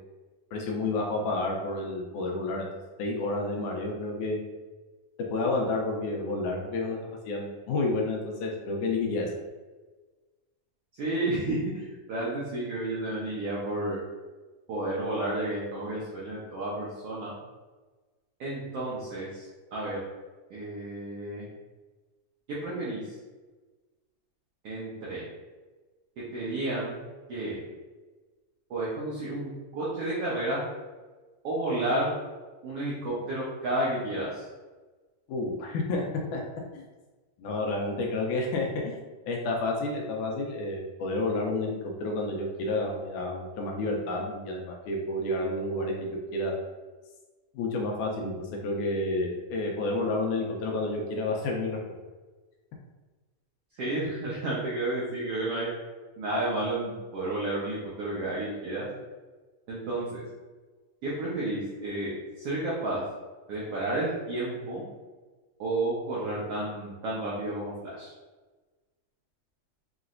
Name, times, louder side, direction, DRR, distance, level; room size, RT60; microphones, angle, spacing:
voice 1, 0.5-2.7 3.0-4.4 5.3-7.0 7.3-9.3 35.3-36.0 36.3-36.4 36.7-36.8 37.4-39.0 39.3-46.5 47.5-48.3 48.6-51.8, left 2 dB, 80° left, 0 dB, 1.9 m, -30 dB
voice 2, 11.0-14.0 14.7-17.3 18.4-20.0 20.5-21.5 22.6-23.1 24.6-25.2 26.2-27.0 27.3-27.6 28.7-30.6 31.4-32.1 32.6-34.5 53.8-55.7 56.2-58.9 59.7-60.2 61.0-63.0 63.5-64.8 65.6-68.1, right 2 dB, 75° right, -7 dB, 1.3 m, -31 dB
5.8 x 3.0 x 2.5 m, 1.3 s
omnidirectional pair, 3.8 m